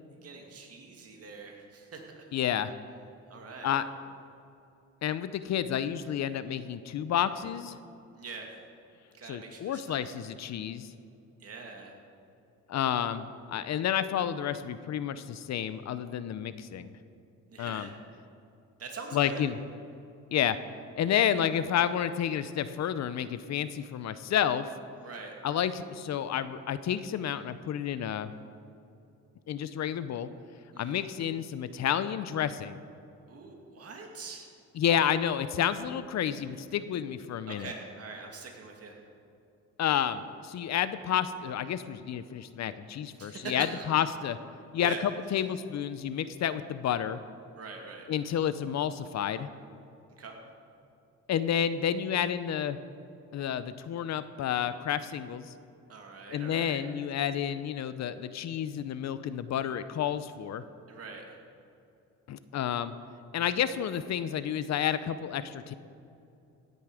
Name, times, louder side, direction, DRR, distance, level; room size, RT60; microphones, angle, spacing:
voice 1, 0.1-2.3 3.3-3.8 8.1-8.5 9.1-10.0 11.4-12.0 17.5-17.9 18.8-19.4 25.0-25.3 30.7-31.0 33.3-34.5 37.5-39.0 43.2-43.8 44.8-45.0 47.6-48.1 50.2-50.4 55.9-56.8 60.9-61.2, right 4 dB, 55° right, 2 dB, 2.5 m, -43 dB
voice 2, 2.3-2.7 3.6-3.8 5.0-7.7 9.3-10.9 12.7-16.9 17.6-17.9 19.1-19.6 20.3-20.6 20.9-24.7 25.4-28.3 29.5-30.3 30.8-32.8 34.8-37.7 39.8-44.4 44.7-47.2 48.1-49.5 51.3-52.8 53.3-55.5 56.3-60.6 62.3-62.9 63.3-65.7, left 9 dB, 60° left, 13 dB, 0.7 m, -30 dB
16.5 x 9.5 x 5.0 m, 2.7 s
cardioid pair, 90°, 30 cm